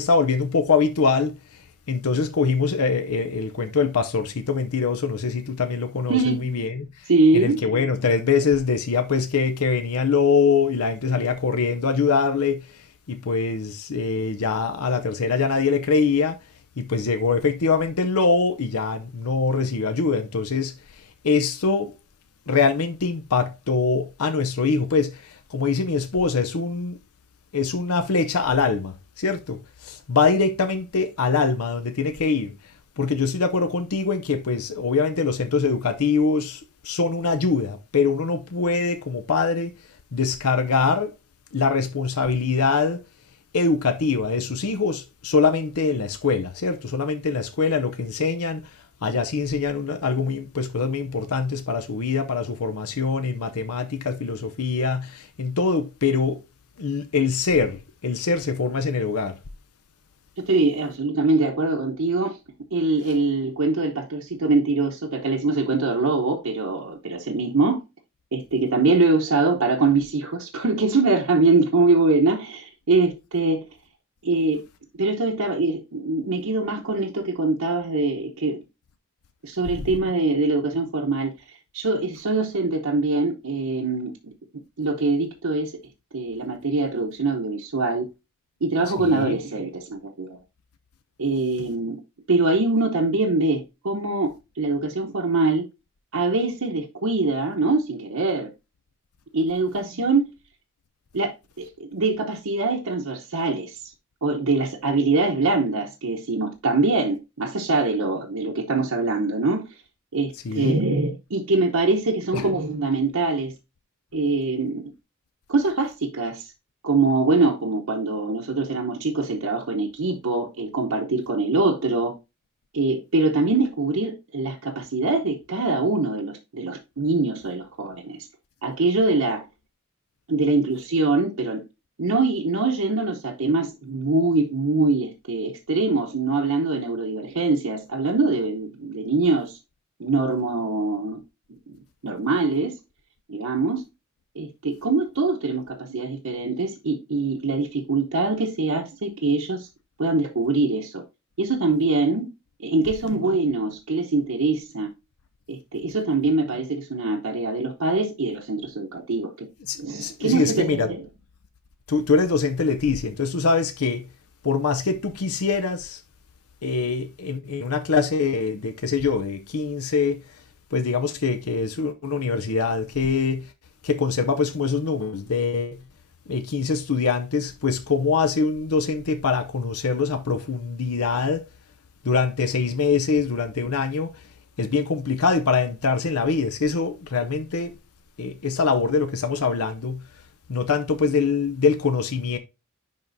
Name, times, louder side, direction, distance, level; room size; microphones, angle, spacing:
voice 1, 0.0-1.3 1.9-16.4 16.8-20.7 21.2-21.9 22.5-27.0 27.5-32.5 33.0-39.7 40.1-41.1 41.5-43.0 43.5-48.6 49.0-56.4 56.8-59.4 89.0-89.4 110.4-110.8 112.3-112.5 159.7-160.9 161.9-164.0 164.4-166.0 166.6-170.2 170.7-173.4 173.8-175.8 176.3-181.4 182.0-184.1 184.6-187.7 188.2-190.0 190.5-192.4, left 5 dB, 85° left, 0.6 m, -23 dB
voice 2, 6.1-6.6 7.1-7.6 60.5-62.4 62.7-67.8 68.3-73.6 74.2-74.6 75.0-78.6 79.4-81.3 81.7-84.1 84.8-85.7 86.1-88.1 88.6-90.4 91.2-92.0 92.3-95.6 96.1-98.5 99.3-100.3 101.1-103.8 104.2-109.6 110.1-113.5 114.1-114.8 115.5-116.5 116.8-122.1 122.7-128.2 128.6-129.4 130.3-131.6 132.0-139.6 140.0-141.2 141.5-141.6 142.0-142.7 143.3-143.8 144.3-149.7 150.0-151.0 151.4-152.3 152.6-154.9 155.5-159.5 159.8-161.0, right 3 dB, 85° right, 0.9 m, -23 dB
10.5 x 3.7 x 2.6 m
head